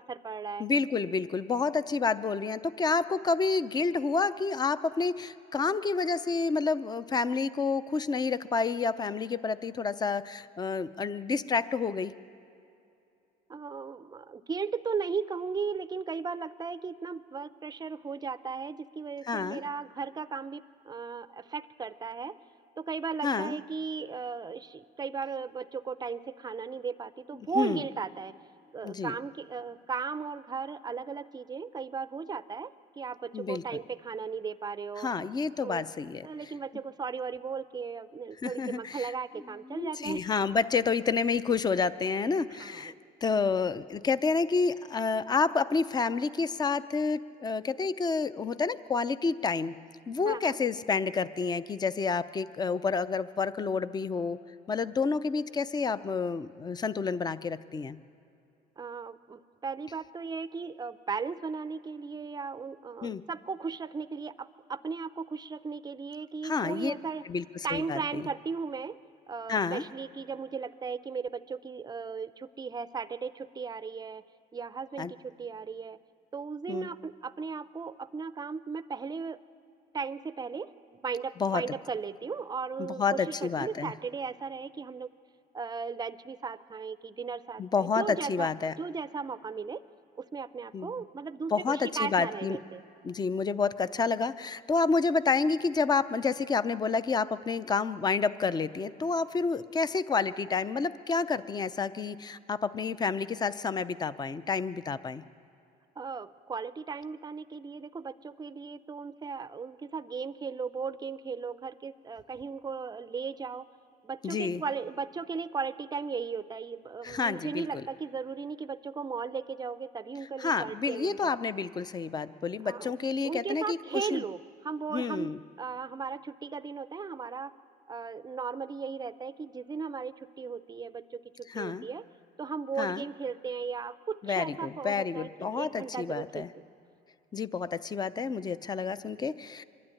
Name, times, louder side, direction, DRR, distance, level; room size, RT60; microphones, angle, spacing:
voice 1, 0.0-0.7 13.5-22.4 22.8-28.3 28.7-32.7 33.0-35.1 35.6-35.8 36.2-40.2 42.6-42.9 50.3-50.6 58.8-67.3 67.6-69.0 69.3-74.2 74.5-76.0 76.3-79.4 79.9-80.7 81.0-85.1 85.5-88.5 88.8-89.8 90.2-92.8 106.0-113.7 114.0-121.3 122.6-122.9 123.2-124.4 124.6-125.3 125.6-127.5 127.9-131.2 131.5-132.0 132.4-136.6, right 5 dB, 25° right, 15 dB, 0.5 m, -36 dB
voice 2, 0.6-12.1 19.2-19.6 23.2-23.6 27.4-27.8 28.8-29.1 33.3-33.8 35.0-36.5 38.4-39.1 39.7-42.9 43.2-49.8 50.1-54.4 54.7-58.0 63.0-63.2 66.4-66.9 67.2-68.3 69.5-69.8 75.0-75.1 76.7-76.9 81.4-81.6 82.8-83.9 87.6-88.7 90.7-91.0 91.5-92.6 93.0-105.2 114.2-114.6 117.0-117.9 120.4-124.2 124.9-125.4 131.5-131.9 132.8-133.0 134.2-136.5 137.3-139.6, left 4 dB, 25° left, 15 dB, 0.5 m, -29 dB
24.5 x 12.0 x 9.9 m, 2.7 s
cardioid pair, 110°, 17 cm